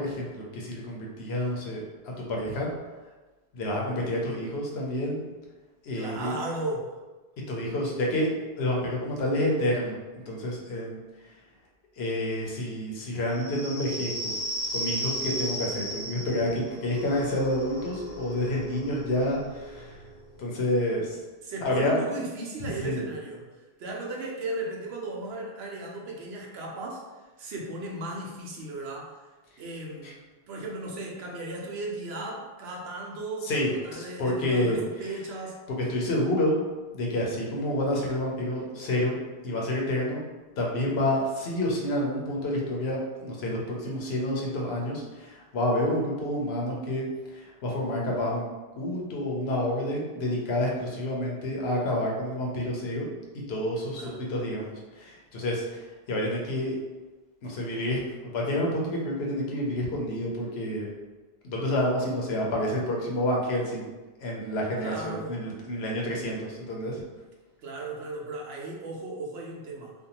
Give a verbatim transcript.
por ejemplo, que si le competía, no sé, a tu pareja, le va a competir a tus hijos también. Eh, claro. Y, y tus hijos, ya que el vampiro como tal es eterno, entonces, eh, eh, si, si realmente no envejezco con mis hijos, ¿qué tengo que hacer? ¿Tengo que esperar a que crezcan a ser adultos o desde niños ya? Entonces, se pone habría... un poco difícil ahí sí. el escenario. Te das cuenta que, que de repente cuando vamos agregando pequeñas capas, se pone más difícil, ¿verdad? Eh, por ejemplo, no sé, ¿cambiarías tu identidad cada tanto? Sí, porque, porque estoy seguro de que así como van a ser un vampiro cero y va a ser eterno, también va, sí o sí, en algún punto de la historia, no sé, los próximos cien o doscientos años, va a haber un grupo de humanos que va a formar capaz un culto o una orden dedicada exclusivamente a acabar con el vampiro cero y todos sus súbditos, digamos. Entonces, ya va a tener que, no sé, vivir, va a llegar un punto que creo que tiene que vivir escondido porque, ¿dónde sabemos si, no sé, aparece el próximo Van Helsing en la generación, en el, en el año trescientos, ¿entendés? Claro, claro, pero ahí, ojo, ojo, hay un tema.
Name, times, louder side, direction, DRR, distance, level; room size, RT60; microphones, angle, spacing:
voice 1, 0.0-1.8 2.2-2.7 3.5-5.2 5.8-6.3 7.5-8.3 8.6-10.0 10.3-11.0 12.0-14.3 14.7-20.0 20.4-21.2 21.6-22.0 22.8-23.0 30.0-30.1 33.4-34.8 35.8-36.6 36.9-39.2 39.4-40.2 40.6-48.5 48.8-53.1 53.5-55.8 56.1-56.8 57.4-60.9 61.4-63.9 64.2-67.0, left 1 dB, 75° left, -2 dB, 0.9 m, -29 dB
voice 2, 5.9-6.9 21.4-23.5 23.8-27.0 27.4-29.1 29.6-30.1 30.5-35.6 53.9-54.2 64.8-65.3 67.6-69.9, right 2 dB, 75° right, -1 dB, 0.8 m, -36 dB
sound 1, 13.3-20.6, equal, 40° left, 0.7 m, -35 dB
2.6 x 2.2 x 2.8 m, 1.2 s
omnidirectional pair, 1.1 m